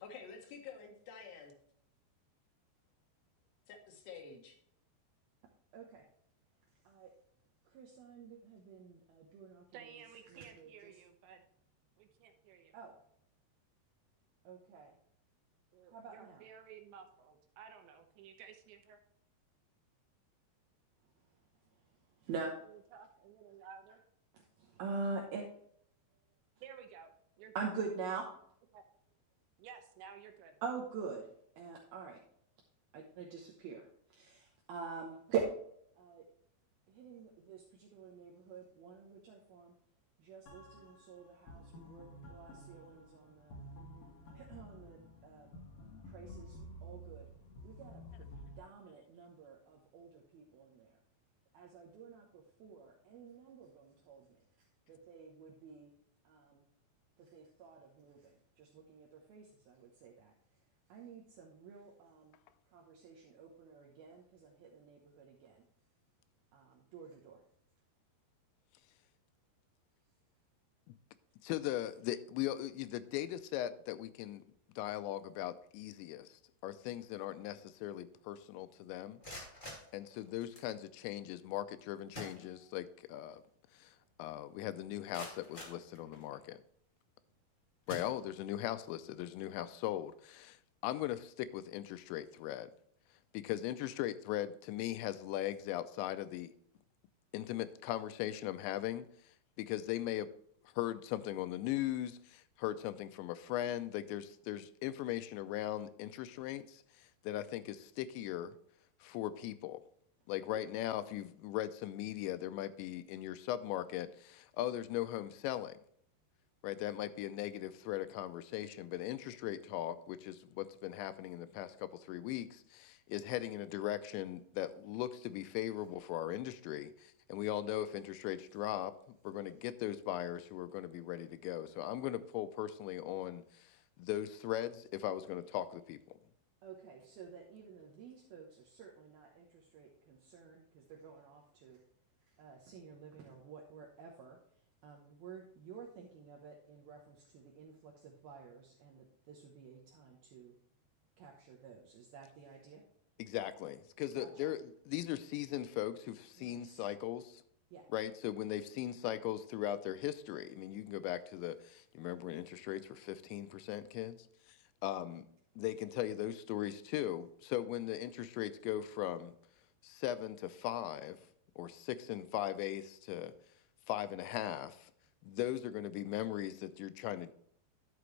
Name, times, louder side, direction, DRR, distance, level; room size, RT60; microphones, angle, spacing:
voice 1, 0.0-1.5 3.7-4.6, left 6 dB, 75° left, 2 dB, 3.3 m, -50 dB
voice 2, 5.7-6.0 6.8-7.1 7.7-9.9 10.3-10.9 12.7-12.9 14.4-15.0 15.9-16.4 22.2-22.5 24.3-25.5 27.6-28.3 30.6-32.2 32.9-35.5 36.0-36.2 36.9-39.7 40.2-43.6 44.3-45.5 46.0-47.3 47.6-48.3 48.6-50.9 51.5-54.4 54.9-55.9 56.2-56.6 57.2-60.3 60.9-62.4 62.7-65.6 66.5-67.4 110.5-110.6 136.6-141.8 142.3-144.4 144.8-150.6 151.2-152.8 154.1-154.3 156.4-156.8 157.7-157.9, right 5 dB, 70° right, 0 dB, 2.6 m, -46 dB
voice 3, 9.7-11.5 12.0-12.8 15.7-19.0 22.6-24.0 26.6-27.1 27.4-27.7 28.7-28.8 29.6-30.6, right 7 dB, 85° right, 6 dB, 3.3 m, -54 dB
sound 1, 40.5-48.6, equal, 50° left, 2.2 m, -52 dB
voice 4, 71.4-74.4 74.8-79.2 79.9-83.4 83.7-86.6 87.9-90.6 90.8-92.7 93.3-96.5 97.3-99.1 99.6-100.3 100.6-108.6 109.0-109.8 110.3-115.8 116.6-136.2 153.2-157.4 157.9-164.2 164.5-165.2 165.6-169.3 169.8-171.2 171.6-173.4 173.9-174.9 175.2-177.3, left 13 dB, 90° left, 12 dB, 2.9 m, -39 dB
sound 2, 79.2-80.7 81.7-81.8 82.1-83.0 83.4-83.5 84.0-84.1 84.7-86.5 87.2-87.4 87.8-88.7, left 1 dB, 15° left, 1.7 m, -50 dB
11.0 x 6.9 x 3.2 m, 0.66 s
omnidirectional pair, 5.0 m